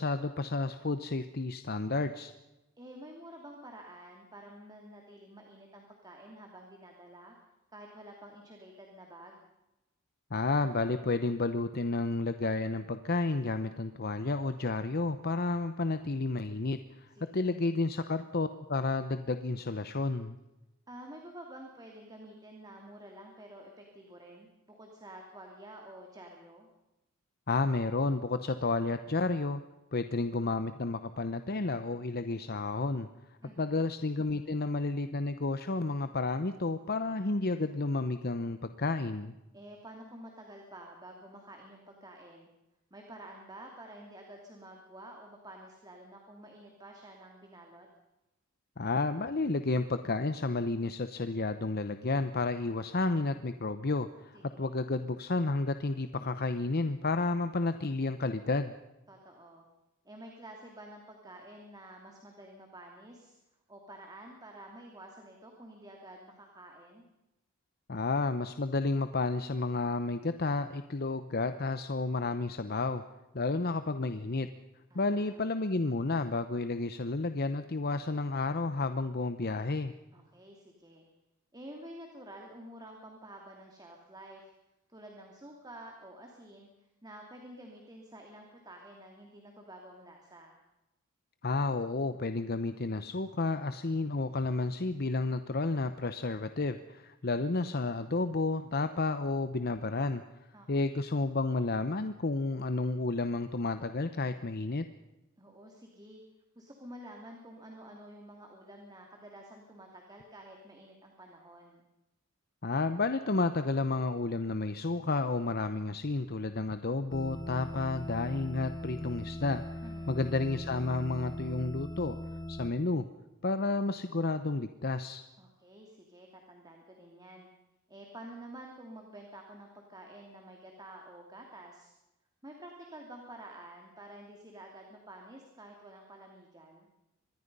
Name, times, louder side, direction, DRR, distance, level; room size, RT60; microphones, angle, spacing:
voice 1, 0.0-2.3 10.3-20.4 27.5-29.6 29.9-33.1 33.6-39.3 48.8-58.7 67.9-73.0 73.3-74.5 74.9-79.9 91.4-100.2 100.7-104.8 112.6-122.2 122.5-123.0 123.4-125.2, left 3 dB, 45° left, 10 dB, 0.9 m, -31 dB
voice 2, 2.8-7.4 7.7-9.4 17.1-17.6 20.9-26.7 33.4-33.8 39.5-42.5 42.9-47.9 54.3-54.8 59.1-59.7 60.0-63.3 63.7-67.1 74.9-75.6 80.1-81.0 81.5-84.5 84.9-90.6 100.5-101.0 105.4-106.2 106.6-111.8 119.8-120.2 125.4-127.5 127.9-131.9 132.4-136.9, right 1 dB, 20° right, 2 dB, 2.7 m, -50 dB
sound 1, 117.1-122.7, left 1 dB, 20° left, 0.9 m, -40 dB
25.5 x 21.0 x 5.5 m, 0.97 s
head